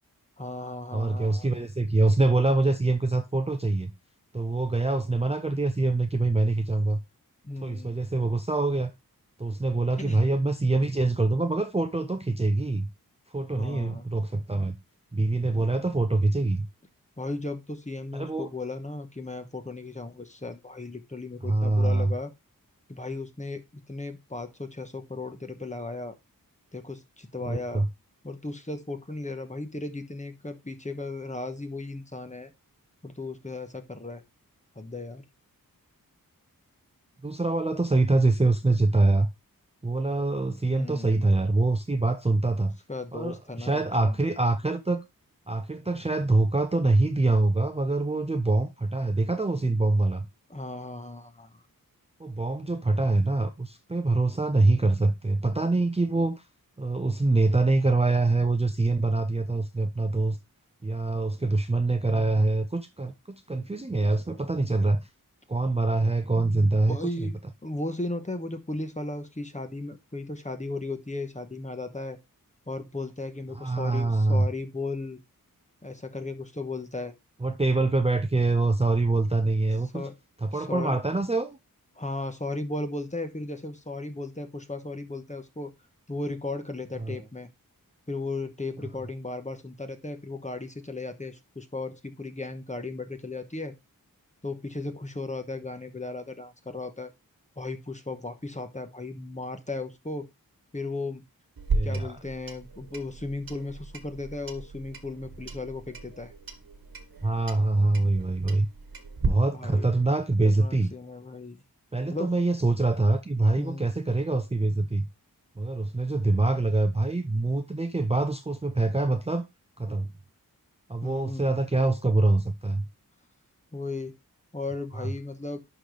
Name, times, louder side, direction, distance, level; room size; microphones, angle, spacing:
voice 1, 0.4-1.5 7.4-8.0 10.0-10.2 13.5-14.0 15.4-15.6 17.2-22.3 22.9-26.2 26.7-27.8 28.2-32.5 33.0-34.2 34.7-35.2 40.7-41.3 42.9-44.2 50.5-51.6 66.3-72.2 72.7-75.2 75.8-77.1 79.9-80.2 80.5-81.0 81.9-85.7 86.1-87.5 88.1-93.7 94.4-97.1 97.6-100.3 100.7-101.2 101.8-106.3 109.5-109.9 110.4-111.6 112.1-112.3 113.6-113.9 121.0-121.6 123.7-124.2 124.5-125.6, left 2 dB, 20° left, 1.3 m, -36 dB
voice 2, 0.9-3.9 4.3-7.0 7.6-8.9 9.4-12.9 13.3-14.8 15.1-16.7 18.1-18.5 21.4-22.1 27.4-27.9 37.2-39.3 39.8-42.7 43.1-45.0 45.5-50.3 52.2-56.4 56.8-60.4 60.8-65.0 65.5-67.3 73.5-74.5 77.4-80.0 80.4-81.6 87.0-87.2 101.7-102.1 107.2-108.7 109.2-110.9 111.9-115.1 115.6-119.4 119.8-120.1 120.9-122.8 125.0-125.1, right 2 dB, 15° right, 0.7 m, -25 dB
Clock, 101.6-109.3, right 4 dB, 80° right, 1.5 m, -35 dB
11.5 x 4.1 x 3.3 m
wide cardioid pair, 80°, 35 cm